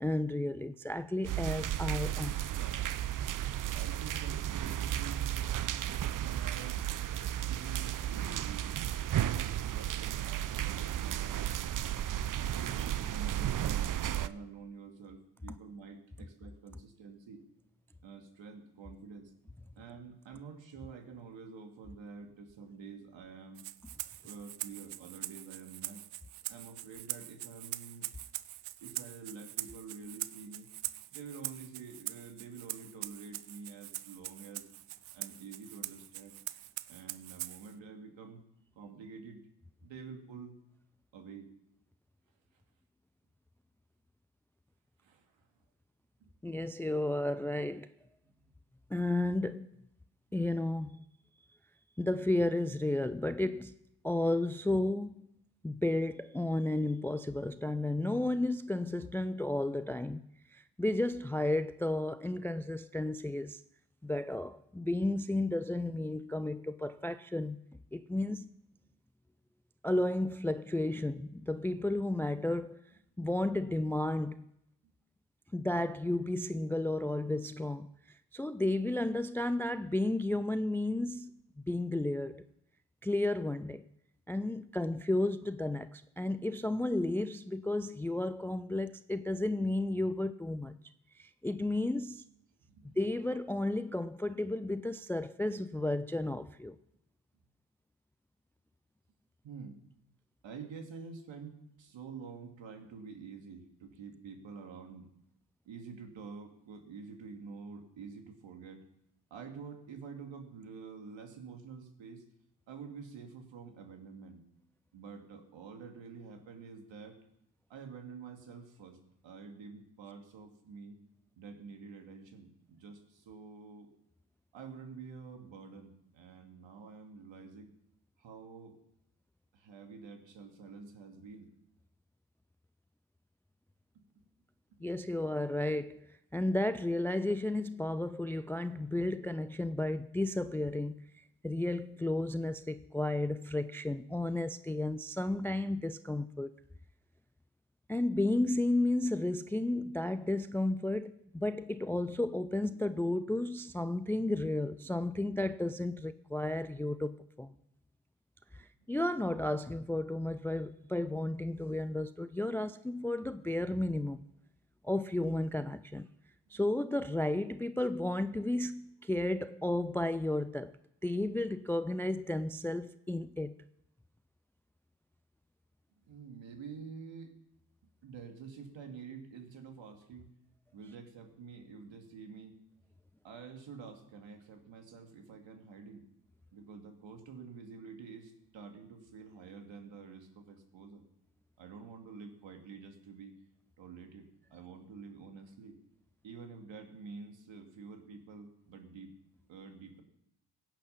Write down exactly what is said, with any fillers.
and real exactly as I am. and unknown yourself, people might expect consistency, uh, strength, confidence, and I'm not sure I can always offer that. Some days I am uh, clear, other days I am not. I'm afraid that if I'm if I let people really see me, they will only see uh, they will only tolerate me as long as I'm easy to understand. And the moment I become complicated, they will pull away. Yes, you are right. And you know, the fear is real, but it's also built on an impossible standard. No one is consistent all the time. We just hide the inconsistencies better. Being seen doesn't mean commit to perfection, it means allowing fluctuation. The people who matter won't demand that you be single or always strong. So they will understand that being human means being layered, clear one day, and confused the next. And if someone leaves because you are complex, it doesn't mean you were too much. It means they were only comfortable with a surface version of you. Hmm. I guess I have spent so long trying to be easy, to keep people around, easy to talk, uh, easy to ignore, easy to forget. I thought if I took up uh, less emotional space, I would be safer from abandonment. But uh, all that really happened is that I abandoned myself first. I dimmed parts of me that needed attention just so I wouldn't be a burden. And now I am realizing how heavy that self silence has been. Yes, you are right. And that realization is powerful. You can't build connection by disappearing. Real closeness required friction, honesty, and sometimes discomfort. And being seen means risking that discomfort, but it also opens the door to something real, something that doesn't require you to perform. You are not asking for too much by, by wanting to be understood. You're asking for the bare minimum of human connection. So, the right people won't be scared off by your depth, they will recognize themselves in it. Mm, Maybe that's the shift I needed. Instead of asking, will they accept me if they see me? I should ask, can I accept myself if I can hiding? Because the cost of invisibility is starting to feel higher than the risk of exposure. I don't want to live quietly just to be tolerated. I want to live honestly, even if that means uh, fewer people but deep, uh, deeper.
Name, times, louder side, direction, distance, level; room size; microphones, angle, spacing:
voice 1, 0.0-2.4 46.4-47.9 48.9-49.7 50.3-51.0 52.0-53.7 54.0-55.3 55.6-60.2 60.5-63.6 64.0-67.6 67.9-68.5 69.8-72.8 73.2-74.5 75.5-77.9 78.3-81.3 81.7-82.4 83.0-83.8 84.3-90.7 91.2-92.2 93.0-96.8 134.8-146.5 147.9-157.5 158.5-164.2 164.8-166.1 166.5-170.7 171.0-173.5, left 1 dB, 5° left, 0.4 m, -33 dB
sound 1, 1.2-14.3, right 12 dB, 40° right, 0.6 m, -34 dB
voice 2, 3.4-5.4 6.2-8.7 9.4-12.0 12.4-17.4 18.0-19.3 19.8-23.6 24.2-26.0 26.5-28.1 28.8-30.7 31.1-34.7 35.1-36.4 36.9-38.4 38.8-39.4 39.8-40.5 41.1-41.5 42.5-42.6 45.0-45.5 46.2-46.3 48.3-48.6 74.8-74.9 92.6-93.0 99.4-99.8 100.4-105.1 105.7-108.8 109.3-112.2 112.7-114.4 114.9-117.2 117.7-119.0 119.2-121.0 121.4-123.9 124.5-127.7 128.2-128.8 129.5-131.5 133.9-134.2 134.7-134.9 176.0-177.3 178.0-180.3 180.7-182.5 183.2-186.0 186.5-191.0 191.6-193.3 193.8-195.8 196.2-199.1 199.5-200.0, right 5 dB, 60° right, 2.6 m, -48 dB
Rattle (instrument), 23.6-37.7, right 19 dB, 80° right, 0.7 m, -43 dB
16.0 x 9.2 x 5.8 m
hypercardioid pair, 55°, 50 cm